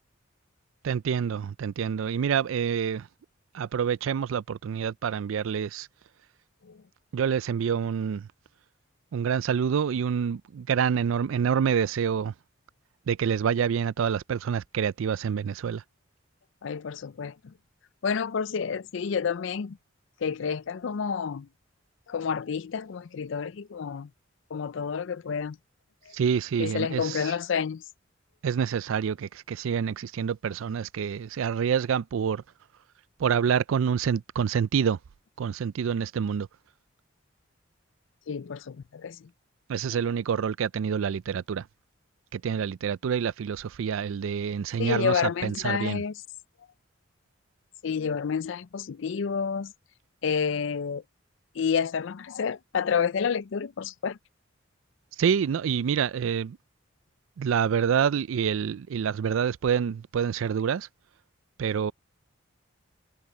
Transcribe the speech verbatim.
Te entiendo, te entiendo. Y mira, eh, aprovechemos la oportunidad para enviarles, yo les envío un, un gran saludo y un gran, enorme, enorme deseo de que les vaya bien a todas las personas creativas en Venezuela. Ay, por supuesto. Bueno, por si, sí, yo también, que crezcan como, como artistas, como escritores y como, como todo lo que puedan, Sí, que sí, se les cumplan es, los sueños. es necesario que, que sigan existiendo personas que se arriesgan por, por hablar con un sen- con sentido, con sentido en este mundo. Sí, por supuesto que sí. Ese es el único rol que ha tenido la literatura, que tiene la literatura y la filosofía, el de Sí, enseñarnos a llevar pensar bien. mensajes, sí, llevar mensajes positivos, eh, y hacernos crecer a través de la lectura, por supuesto. Sí, no, y mira, eh, la verdad y, el, y las verdades pueden, pueden ser duras, pero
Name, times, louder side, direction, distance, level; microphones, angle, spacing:
voice 1, 0.8-3.1 3.5-5.9 7.1-8.3 9.1-12.3 13.1-15.8 26.1-27.3 28.4-32.4 33.2-35.0 35.4-36.5 39.7-41.7 42.3-46.0 55.2-56.6 57.4-60.9 61.6-61.9, right 7 dB, 75° right, 0.4 m, -27 dB
voice 2, 16.6-17.5 18.0-19.8 20.2-21.5 22.1-24.1 24.5-25.6 26.1-26.2 26.6-27.8 38.3-39.3 39.9-40.0 44.8-46.1 47.8-49.7 50.2-51.0 51.6-54.2, left 6 dB, 65° left, 0.4 m, -29 dB
head